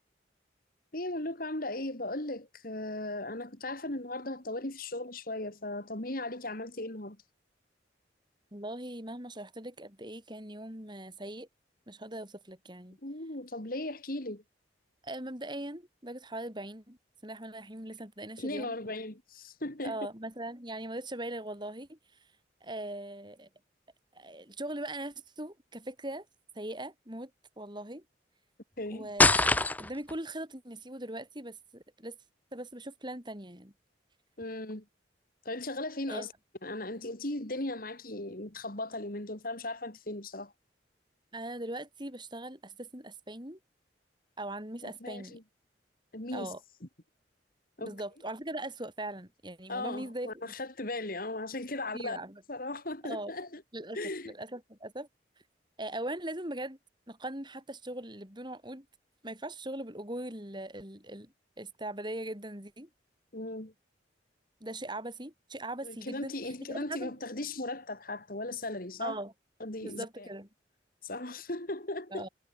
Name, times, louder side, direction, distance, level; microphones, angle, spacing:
voice 1, 0.9-7.2 13.0-14.4 18.4-20.0 28.8-29.1 34.4-34.8 35.4-36.3 36.6-40.5 44.8-45.4 46.1-46.5 46.8-46.9 47.8-47.9 49.7-52.2 52.5-53.6 53.9-54.3 63.3-63.7 65.8-69.2 69.6-70.3 71.0-72.3, left 2 dB, 50° left, 3.1 m, -37 dB
voice 2, 8.5-11.5 11.9-13.0 15.0-17.0 17.2-18.8 19.8-22.0 22.6-23.5 24.1-26.3 26.5-27.3 27.6-28.0 28.9-29.3 29.8-32.2 32.5-33.7 36.1-36.3 41.3-43.6 44.4-45.4 46.3-46.6 47.8-50.5 51.9-52.4 53.0-53.3 53.7-54.0 54.3-55.1 55.8-56.8 57.1-58.9 59.2-61.3 61.6-62.9 64.6-66.3 66.7-67.1 69.0-69.3 69.8-70.5 72.1-72.3, right 1 dB, 25° right, 7.4 m, -40 dB
sound 1, 29.2-30.1, left 2 dB, 10° left, 0.6 m, -23 dB
head